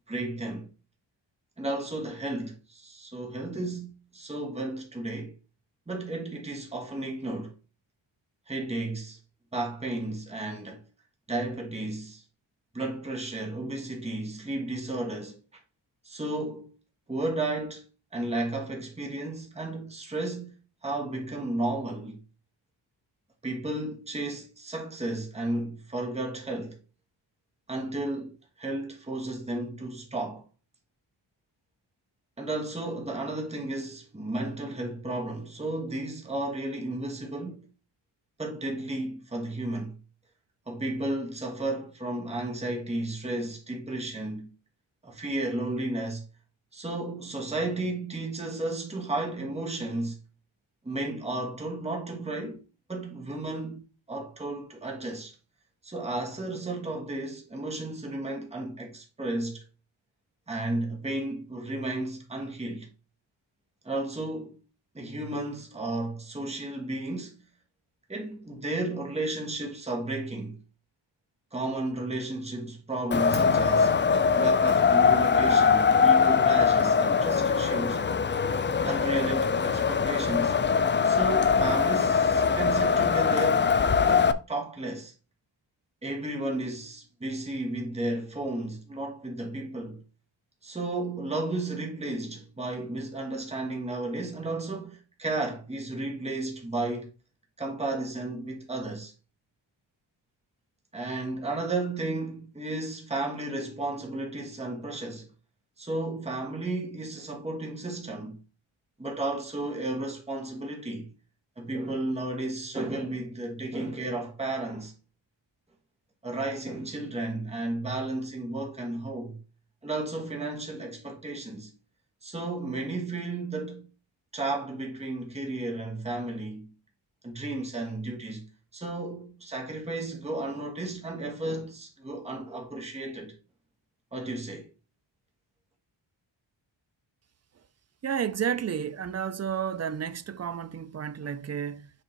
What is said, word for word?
break them. And also the health. So health is so wealth today, but it, it is often ignored. Headaches, back pains, and diabetes, blood pressure, obesity, sleep disorders. So poor diet and lack of experience and stress have become normal. People chase success and forget health until health forces them to stop. And also the another thing is mental health problems. So these are really invisible but deadly for the human. Uh, people suffer from anxiety, stress, depression, uh, fear, loneliness. So society teaches us to hide emotions. Men are told not to cry, but women are told to adjust. So as a result of this, emotions remain unexpressed and pain remains unhealed. Also, humans are social beings, yet their relationships are breaking. Common relationships problems such as lack of communication, ego clashes, and trust issues, unrealistic expectations. So families can sit together but talk less. Everyone is busy with their phones, not with the people. So love is replaced by misunderstanding nowadays, and also care is replaced by comparison with others. And another thing is family responsibilities and pressures. So family is a supporting system, but also a responsibility. Uh, People nowadays struggle with uh, taking care of parents, raising children, and balancing work and home, and also financial expectations. So many feel that trapped between career and family, dreams and duties. So sacrifice go unnoticed and efforts go unappreciated. What do you say? Yeah, exactly. And also the next common thing point like uh,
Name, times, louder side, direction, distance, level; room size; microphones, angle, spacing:
voice 1, 0.1-0.7 1.6-5.3 5.9-7.5 8.5-9.2 9.5-10.8 11.3-12.2 12.7-15.4 16.0-16.7 17.1-17.9 18.1-20.5 20.8-22.2 23.4-26.8 27.7-30.5 32.4-37.6 38.4-39.9 40.7-44.5 45.0-46.2 46.7-50.2 50.8-52.6 52.9-53.8 54.1-55.3 55.8-59.6 60.5-62.9 63.8-64.6 64.9-67.3 68.1-70.6 71.5-73.9 74.3-78.0 78.8-80.6 81.0-85.1 86.0-90.0 90.6-97.1 97.6-99.1 100.9-105.3 105.8-108.4 109.0-111.1 111.6-114.9 116.2-119.4 119.8-121.7 122.2-123.8 124.3-126.7 127.2-128.4 128.7-133.3 134.1-134.7, right 2 dB, 15° right, 1.4 m, -33 dB
Wind, 73.1-84.3, left 6 dB, 25° left, 0.4 m, -22 dB
voice 2, 138.0-141.9, right 8 dB, 35° right, 0.4 m, -31 dB
6.6 x 3.6 x 4.5 m
wide cardioid pair, 110°, 47 cm